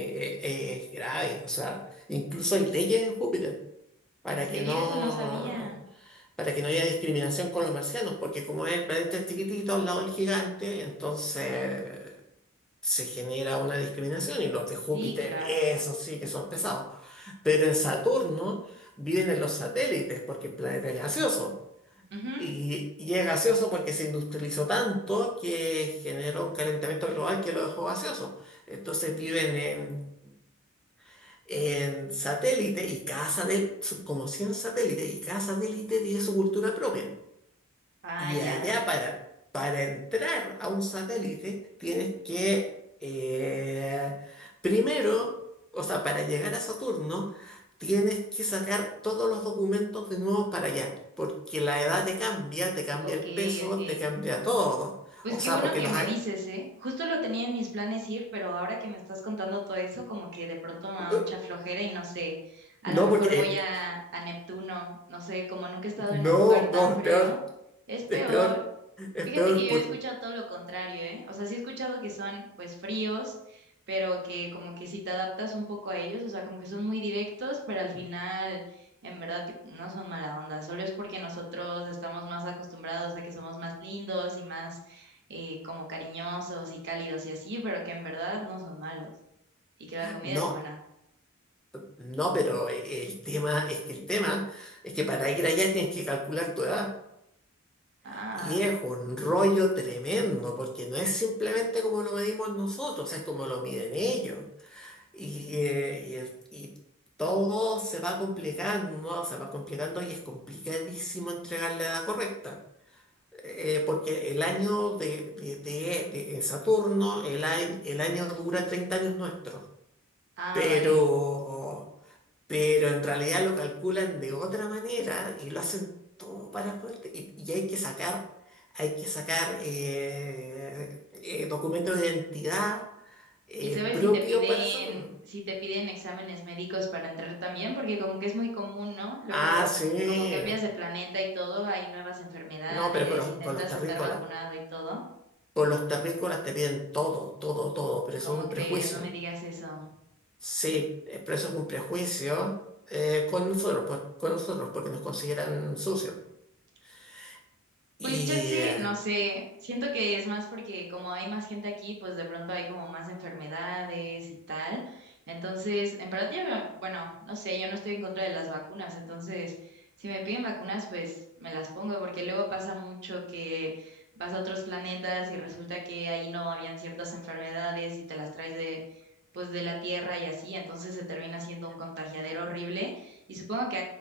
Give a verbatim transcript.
eh, es grave, o sea, incluso hay leyes en Júpiter para que Eso no no, sabía. para que no haya discriminación con los marcianos, porque como es el planeta chiquitito al lado del gigante, entonces se genera una discriminación y los de Sí, Júpiter, claro. eso sí que son pesados. Pero en Saturno viven en los satélites porque el planeta es gaseoso. Ujú. Y, y es gaseoso porque se industrializó tanto que generó un calentamiento global que lo dejó gaseoso. Entonces viven en, en satélite y cada satélite, son como cien satélites y cada satélite tiene su cultura propia. Ah, Y allá ya. para, para entrar a un satélite tienes que, eh, primero, o sea, para llegar a Saturno, tienes que sacar todos los documentos de nuevo para allá, porque la edad te cambia, te cambia Ok, el peso, te ok. cambia todo. Pues O qué sea, bueno porque que los... me dices, ¿eh? Justo lo tenía en mis planes ir, pero ahora que me estás contando todo eso, como que de pronto me da mucha flojera y no sé, a lo No, mejor voy porque... a, a Neptuno, no sé, como nunca he estado en un lugar No, tan no, es frío. peor, Es es peor. peor, es Fíjate que peor yo he porque... escuchado todo lo contrario, ¿eh? O sea, sí he escuchado que son pues fríos, pero que como que si te adaptas un poco a ellos, o sea, como que son muy directos, pero al final en verdad que no son mala onda, solo es porque nosotros estamos más acostumbrados de que somos más lindos y más eh, como cariñosos y cálidos y así, pero que en verdad no son malos y que la comida es No, buena. no, pero el tema es que el tema es que para ir allá tienes que calcular tu edad. Y es Ah, un rollo tremendo, porque no es simplemente como lo medimos nosotros, es como lo miden ellos. Y, eh, y- y todo se va complicando, ¿no? Se va complicando y es complicadísimo entregar la edad correcta. Eh, porque el año de, de- de- de Saturno, el, a- el año dura treinta años nuestros, ah, vale. pero, pero en realidad lo calculan de otra manera y lo hacen todo para poder, y, y hay que sacar, hay que sacar eh, eh, documentos de identidad ¿Y eh, sabes si te propio para piden, Saturno. si te piden exámenes médicos para entrar también? Porque como que es muy común, ¿no? Ah, Luego, como cambias de sí. planeta y todo, hay nuevas No, pero con enfermedades, los, con los intentas estar terrícolas. vacunado y todo. Con los terrícolas te piden todo, todo, todo, pero eso es un ¿Cómo crees? No me prejuicio. digas eso. Sí, eh, pero eso es un prejuicio eh, con nosotros, pues, con nosotros, porque nos consideran sucios. Pues ya Y sé, no eh, sé, siento que es más porque como hay más gente aquí, pues de pronto hay como más enfermedades y tal. Entonces, en verdad yo, me- bueno, no sé, yo no estoy en contra de las vacunas, entonces si me piden vacunas, pues me las pongo, porque luego pasa mucho que vas a otros planetas y resulta que ahí no habían ciertas enfermedades y te las traes de, pues de la Tierra y así, entonces se termina siendo un contagiadero horrible. Y supongo que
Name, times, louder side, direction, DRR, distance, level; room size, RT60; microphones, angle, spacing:
voice 1, 0.0-1.8 2.1-3.6 4.2-5.7 6.1-12.2 12.8-21.5 22.0-22.1 22.4-30.4 31.1-37.1 38.2-39.2 39.5-42.7 43.0-45.3 45.7-56.1 61.1-61.3 62.9-63.5 66.1-67.3 68.1-68.6 69.0-69.8 90.0-90.5 91.7-96.9 98.3-106.7 107.2-112.6 113.3-119.6 120.5-121.9 122.5-125.9 126.2-128.2 128.7-133.1 133.5-135.1 139.3-140.5 142.7-144.2 145.6-149.1 150.4-152.6 152.9-156.2 156.9-157.4 158.0-158.9, left 1 dB, 5° left, 1 dB, 0.4 m, -30 dB
voice 2, 4.3-5.8 14.9-15.7 22.1-22.5 38.0-38.7 53.0-54.0 55.2-67.4 67.9-68.6 69.3-89.1 89.8-90.8 98.0-98.6 120.4-121.0 133.6-139.7 140.1-145.0 148.2-149.9 158.0-178.8 179.3-183.8, right 1 dB, 50° right, 1 dB, 0.6 m, -34 dB
3.8 x 2.5 x 2.5 m, 0.79 s
head